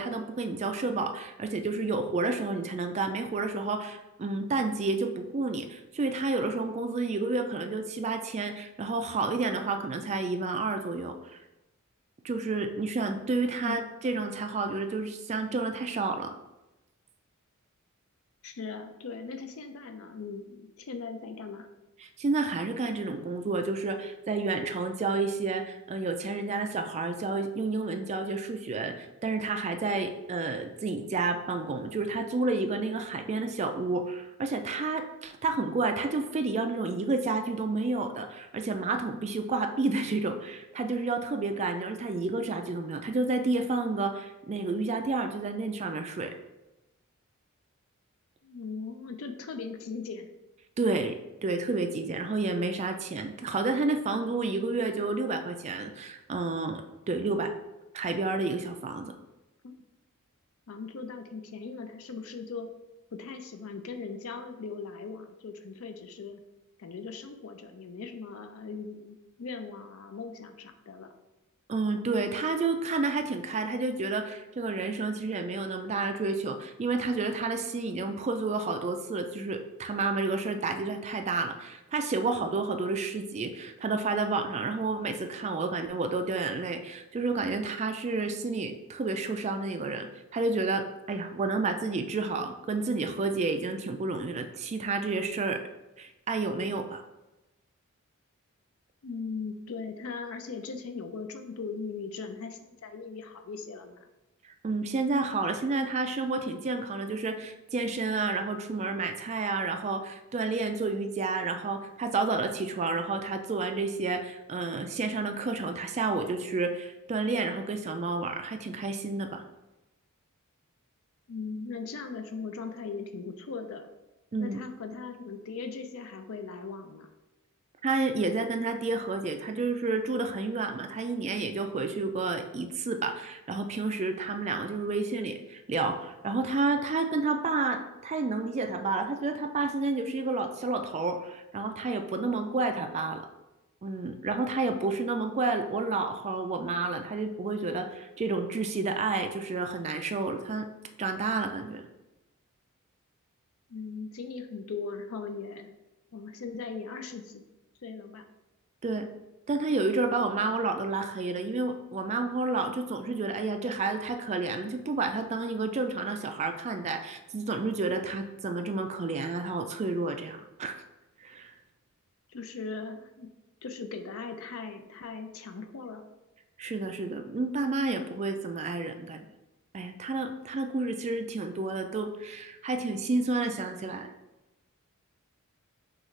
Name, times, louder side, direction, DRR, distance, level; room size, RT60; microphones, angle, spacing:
voice 1, 0.0-11.4 12.2-16.3 22.0-46.3 50.8-57.6 57.9-59.1 71.7-95.6 96.0-97.0 104.4-119.4 124.3-124.6 127.8-143.3 143.8-150.7 151.0-151.8 158.8-159.1 159.5-170.8 171.2-171.5 176.6-179.2 179.7-184.1, right 3 dB, 30° right, 7 dB, 0.3 m, -30 dB
voice 2, 18.4-21.7 48.4-50.3 59.6-59.8 60.7-62.7 63.1-66.4 66.8-71.1 99.0-104.1 121.3-123.9 124.4-127.1 153.7-155.7 156.1-157.4 157.8-158.2 172.3-173.3 173.6-176.1, left 4 dB, 70° left, 7 dB, 0.5 m, -39 dB
6.2 x 2.4 x 3.2 m, 1.0 s
head